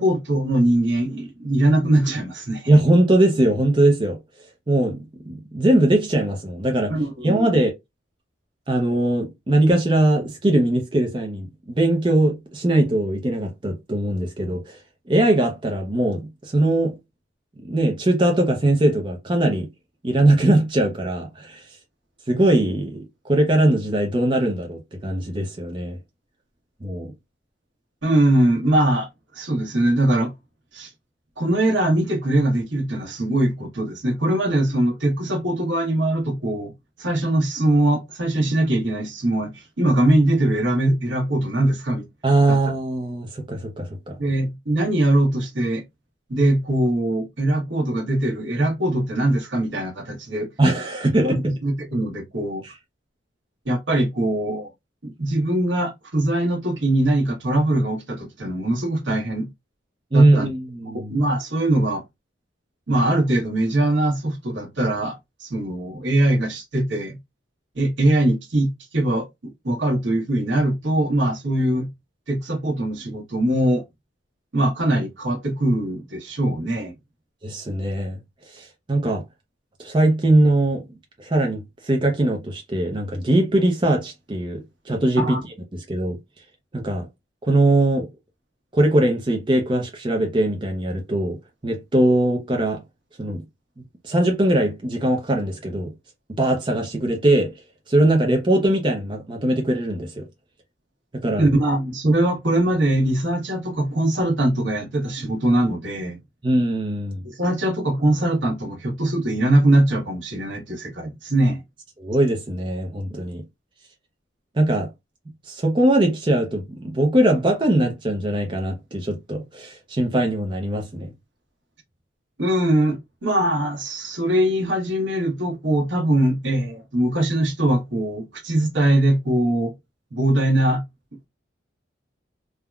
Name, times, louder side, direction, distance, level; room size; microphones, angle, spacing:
voice 1, 0.0-2.7 6.9-7.5 28.0-29.1 29.3-30.3 30.7-30.9 31.4-36.7 37.0-42.1 42.5-42.6 44.2-45.8 46.3-50.5 51.2-52.6 53.6-54.7 55.0-59.5 60.1-60.5 61.1-62.0 62.9-67.2 67.7-71.9 72.3-73.8 74.5-76.9 85.2-85.4 101.4-106.2 107.2-111.6 122.4-129.7 130.1-130.8, right 1 dB, 70° right, 1.1 m, -21 dB
voice 2, 2.7-4.2 4.7-7.0 7.2-7.7 8.7-14.8 15.1-17.0 17.6-19.7 20.0-21.8 22.3-26.0 26.8-27.1 42.2-44.2 50.6-51.4 52.6-52.7 60.1-61.1 77.4-78.2 78.5-79.2 79.8-80.8 81.2-85.4 85.7-86.2 86.7-87.1 87.4-88.1 88.7-92.8 93.2-93.4 94.0-95.9 96.3-97.5 97.9-100.2 101.1-101.5 106.4-107.2 112.0-113.4 114.5-114.9 115.5-121.1, right 1 dB, 25° right, 0.5 m, -21 dB
3.5 x 2.1 x 2.3 m
head